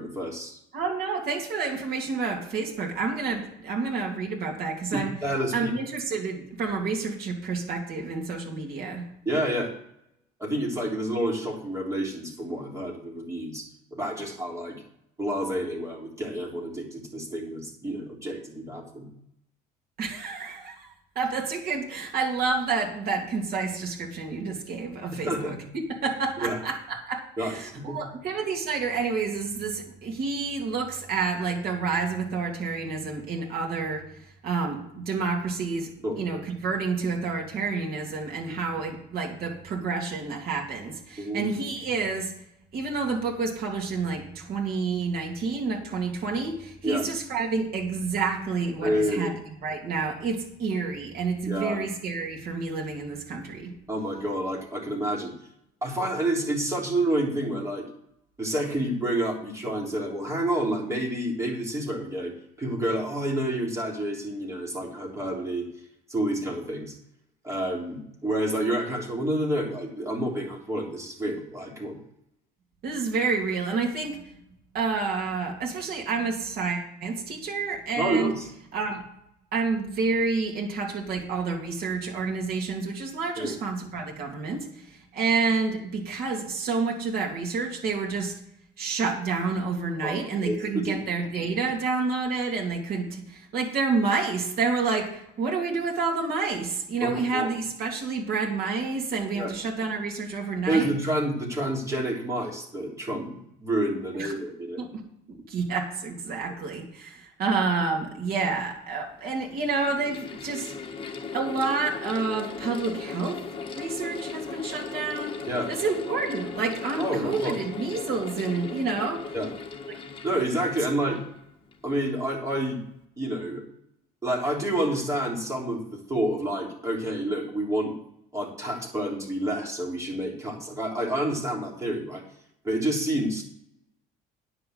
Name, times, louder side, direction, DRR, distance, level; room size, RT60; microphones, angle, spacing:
voice 1, 0.0-0.6 4.9-5.7 9.3-9.7 10.4-13.7 13.9-14.8 15.2-19.1 25.1-25.6 26.4-26.6 27.4-28.0 36.0-36.2 41.2-41.4 46.8-47.1 48.8-49.3 51.5-51.8 53.9-55.3 55.8-57.9 58.4-62.3 62.6-65.7 66.1-66.9 67.4-72.0 78.0-78.5 83.4-83.5 90.0-91.0 97.0-97.5 99.3-99.5 100.7-104.8 115.5-115.7 117.0-117.6 119.3-119.5 120.2-121.2 121.8-122.8 123.2-123.6 124.2-127.9 128.3-132.2 132.6-133.4, right 1 dB, 20° right, -1 dB, 3.7 m, -29 dB
voice 2, 0.7-5.1 5.5-9.0 20.0-25.6 25.9-34.0 34.4-35.9 36.1-42.3 42.7-49.3 49.6-53.7 72.8-74.3 74.7-78.3 78.7-79.0 79.5-88.3 88.8-100.9 104.2-104.3 104.8-105.1 105.5-110.7 111.3-113.4 113.8-115.3 115.7-119.2 119.9-120.0, right 4 dB, 65° right, 0 dB, 2.7 m, -29 dB
Mechanical fan, 108.3-108.4 109.2-121.9, left 5 dB, 30° left, 1.5 m, -38 dB
10.0 x 5.7 x 8.0 m, 0.76 s
cardioid pair, 110°, 17 cm